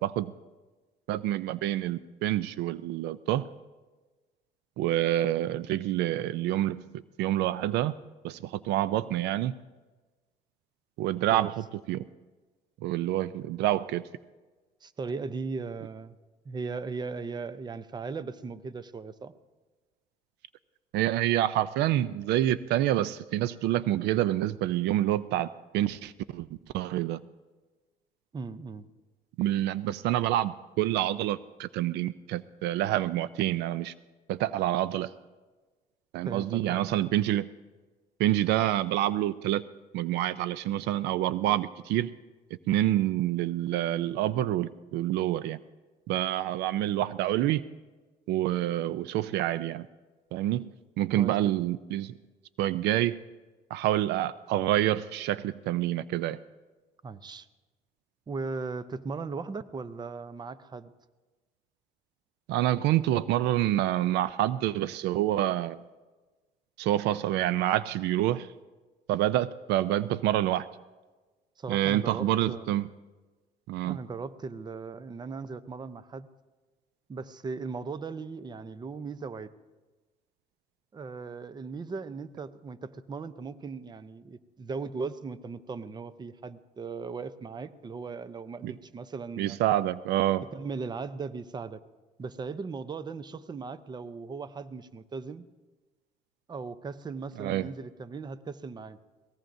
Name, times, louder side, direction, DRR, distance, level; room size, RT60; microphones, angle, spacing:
voice 1, 1.1-3.5 4.8-6.8 7.2-7.9 8.2-9.5 11.0-12.1 12.8-14.0 20.9-26.5 26.7-27.2 29.4-33.9 34.3-35.1 36.1-37.5 38.2-39.6 39.9-42.1 42.7-45.6 46.1-47.6 48.3-49.9 50.3-50.7 51.0-52.1 52.6-53.2 53.7-56.4 62.5-65.8 66.8-68.5 69.1-70.7 71.7-72.8 73.7-74.0 88.6-88.7 89.4-90.4 97.4-97.7, right 13 dB, 80° right, 16 dB, 0.4 m, -27 dB
voice 2, 14.8-16.2 16.5-19.3 28.3-28.9 36.2-36.9 51.2-51.4 57.0-57.5 58.3-60.9 71.6-72.7 73.8-76.3 77.1-79.5 80.9-89.6 90.5-91.8 92.2-95.5 96.5-99.0, right 4 dB, 25° right, 14 dB, 0.6 m, -38 dB
23.0 x 17.5 x 2.6 m, 1.3 s
cardioid pair, 110°, 17 cm